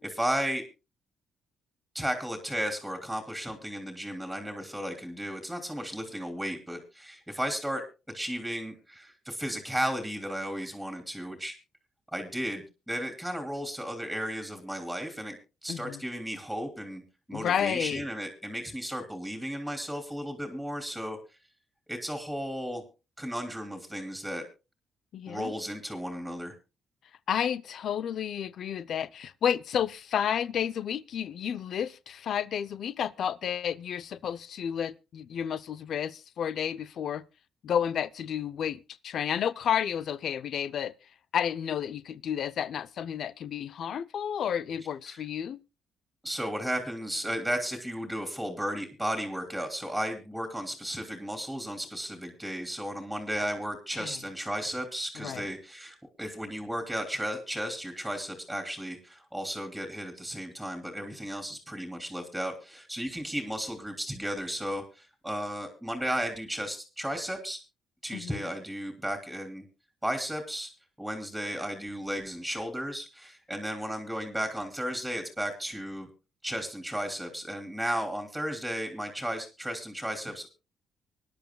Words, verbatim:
if I tackle a task or accomplish something in the gym that I never thought I can do, it's not so much lifting a weight, but if I start achieving the physicality that I always wanted to, which I did, then it kind of rolls to other areas of my life and it starts Mhm. giving me hope and Right. motivation and it, it makes me start believing in myself a little bit more. So it's a whole conundrum of things that Yeah. rolls into one another. I totally agree with that. Wait, so five days a week? You you lift five days a week? I thought that you're supposed to let y your muscles rest for a day before going back to do weight training. I know cardio is okay every day, but I didn't know that you could do that. Is that not something that can be harmful or it works for you? So what happens, uh, that's if you would do a full body body workout. So I work on specific muscles on specific days. So on a Monday I work chest Right, and triceps because right. they if when you work out tre chest, your triceps actually also get hit at the same time, but everything else is pretty much left out. So you can keep muscle groups together. So uh, Monday I do chest triceps, Tuesday Mhm. I do back and biceps, Wednesday I do legs and shoulders. And then when I'm going back on Thursday, it's back to chest and triceps. And now on Thursday, my tri- chest and triceps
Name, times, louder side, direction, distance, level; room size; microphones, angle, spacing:
voice 1, 0.0-0.6 1.9-11.5 12.1-17.0 17.3-21.2 21.9-22.8 23.2-24.4 25.3-26.5 45.1-45.2 46.2-67.6 68.0-69.6 70.0-70.7 71.0-76.1 76.4-80.5, equal, ahead, 2.8 m, -34 dB
voice 2, 15.7-16.0 17.3-18.1 25.1-25.5 27.3-37.2 37.6-40.9 41.3-45.6 53.9-54.2 55.2-55.5 68.1-68.5, left 8 dB, 65° left, 0.5 m, -31 dB
24.5 x 10.5 x 2.2 m
cardioid pair, 90°, 0 cm